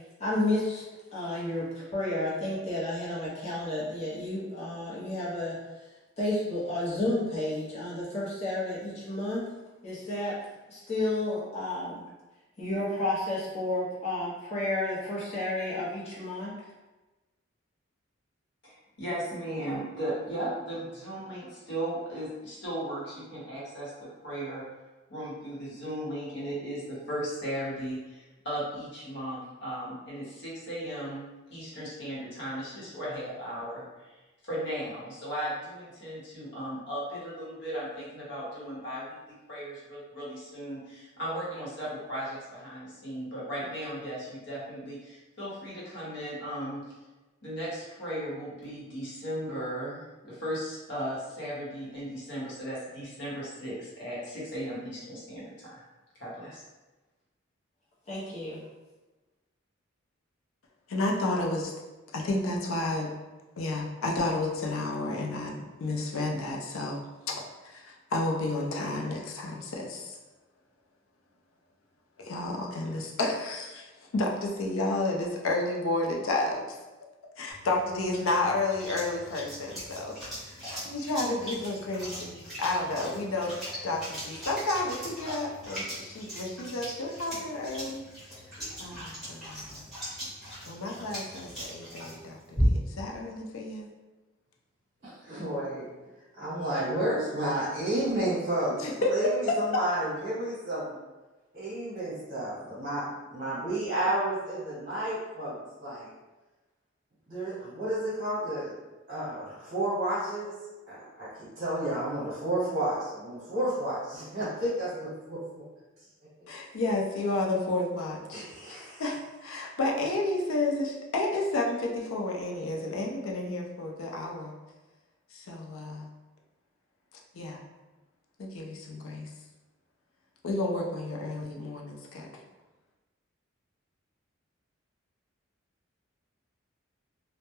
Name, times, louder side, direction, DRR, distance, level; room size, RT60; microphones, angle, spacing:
voice 1, 0.2-0.8 1.1-5.5 6.2-9.5 9.8-10.4 10.7-12.0 12.6-16.5 58.1-58.6, left 1 dB, 35° left, -8 dB, 0.6 m, -31 dB
voice 2, 18.6-24.6 25.1-31.2 31.5-34.1 34.4-46.8 47.4-55.8 56.2-56.6, right 1 dB, 60° left, -7 dB, 0.9 m, -36 dB
voice 3, 60.9-61.7 62.1-63.1 63.6-67.0 67.6-70.2 72.2-76.8 77.4-83.6 83.8-88.0 88.8-89.8 90.7-93.9 98.7-99.1 116.5-124.5 125.3-126.1 127.3-127.6 128.4-129.3 130.4-132.3, left 2 dB, 80° left, -1 dB, 0.4 m, -31 dB
sound 1, 77.5-93.1, equal, ahead, 0.9 m, -37 dB
voice 4, 95.0-95.9 96.3-100.9 101.5-103.0 103.3-106.1 107.3-108.7 109.1-110.5 110.9-115.6 118.3-119.1, right 1 dB, 35° right, -10 dB, 0.9 m, -31 dB
2.2 x 2.0 x 2.9 m, 1.1 s
head